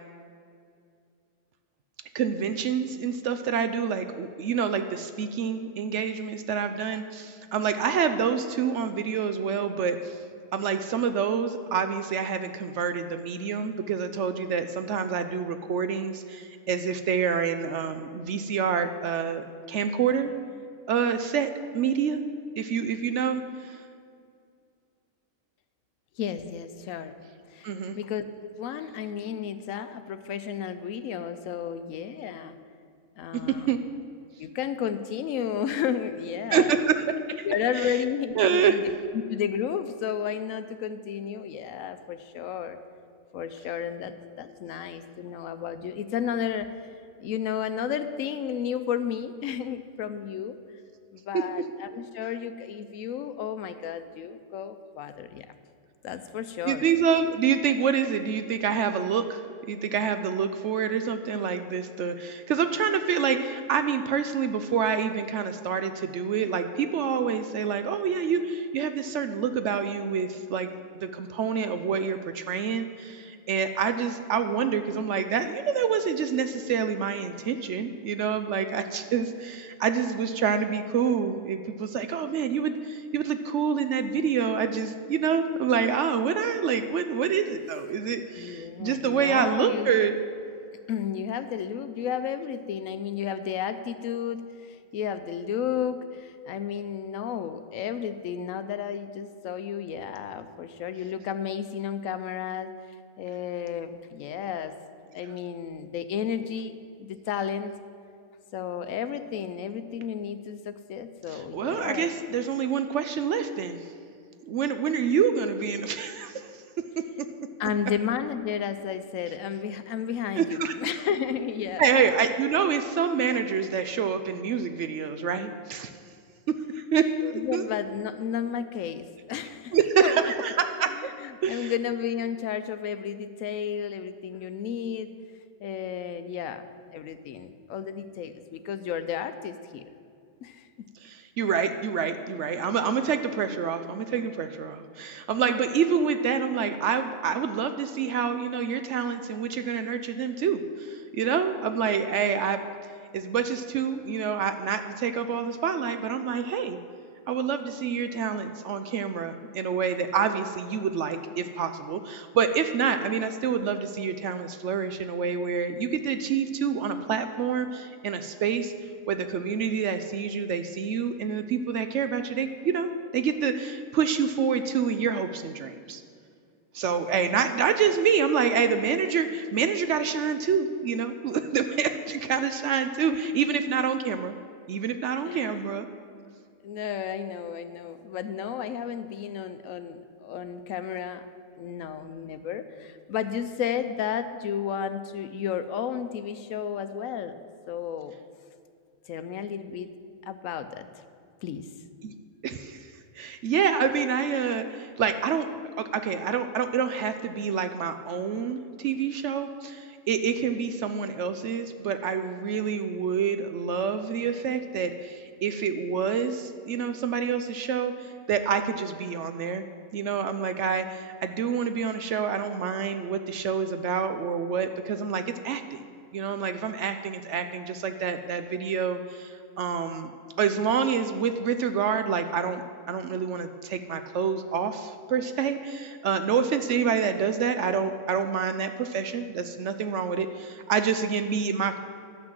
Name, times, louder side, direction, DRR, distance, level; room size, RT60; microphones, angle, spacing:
voice 1, 2.1-10.2 10.5-20.3 20.9-22.2 22.6-23.8 27.6-28.0 33.3-33.8 36.5-37.0 37.4-37.5 37.8-38.0 38.4-38.8 51.3-51.4 56.7-70.7 70.9-90.2 111.3-113.8 114.5-116.6 117.0-117.1 120.4-120.7 121.8-125.9 126.5-127.7 129.7-131.1 131.4-131.7 141.0-152.6 153.1-156.8 157.3-168.7 169.1-176.0 176.7-184.3 184.7-185.9 202.0-202.1 202.4-202.9 203.2-205.5 205.9-219.6 219.9-225.8 226.1-230.1 230.4-232.6 232.9-241.8, right 7 dB, 70° right, 9 dB, 0.8 m, -27 dB
voice 2, 26.2-27.2 27.5-32.6 33.2-33.7 34.4-36.7 37.4-42.8 43.3-46.7 47.2-50.6 51.1-55.5 56.0-56.9 88.4-89.9 90.9-102.7 103.2-104.7 105.1-107.7 108.5-112.1 117.6-121.8 127.3-130.1 131.0-135.1 135.6-139.8 140.4-140.7 183.1-183.2 185.2-185.6 186.6-191.3 191.6-197.4 197.7-198.1 199.1-199.9 200.3-200.9 201.4-201.7, left 8 dB, 85° left, 10 dB, 1.0 m, -32 dB
11.5 x 6.1 x 7.4 m, 2.3 s
omnidirectional pair, 1.4 m